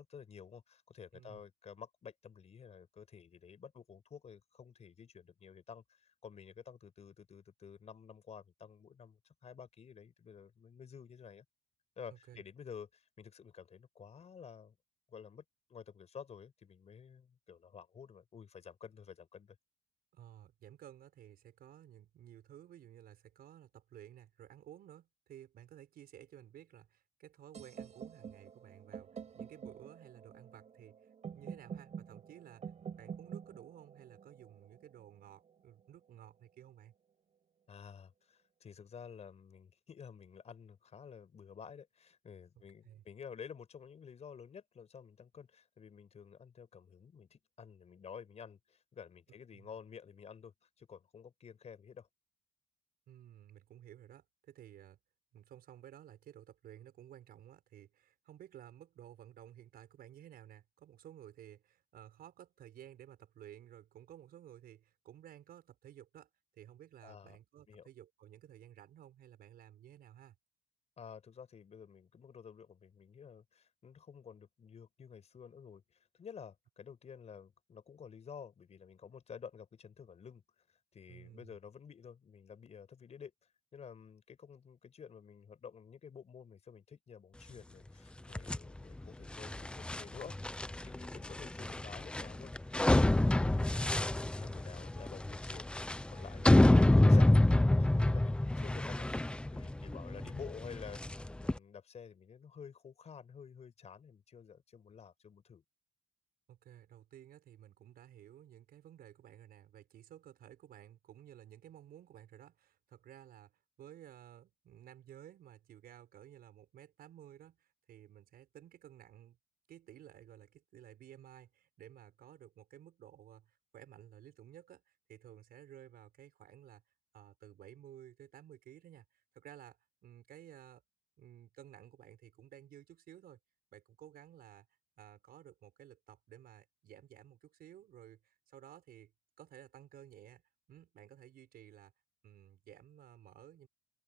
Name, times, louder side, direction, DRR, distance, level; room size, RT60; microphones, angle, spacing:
voice 1, 0.0-11.4 12.0-14.7 15.1-15.4 15.7-19.6 37.7-52.1 67.0-67.4 67.7-67.9 71.0-80.4 80.7-83.3 83.7-90.4 90.8-92.5 92.9-96.6 96.9-97.3 97.7-105.6, left 7 dB, 40° left, 5.1 m, -51 dB
voice 2, 1.1-1.4 12.1-12.4 20.1-31.0 31.3-32.6 33.0-36.9 42.8-43.0 49.5-49.7 53.1-55.0 55.3-70.4 81.1-81.6 100.1-100.4 106.5-119.4 119.7-126.8 127.1-130.8 131.2-133.4 133.7-134.7 135.0-139.1 139.4-140.4 140.7-141.9 142.2-143.7, right 11 dB, 65° right, 6.0 m, -55 dB
sound 1, 27.5-35.5, right 7 dB, 40° right, 6.1 m, -48 dB
sound 2, 88.3-101.6, left 1 dB, 5° left, 0.5 m, -28 dB
open air
cardioid pair, 110°, 17 cm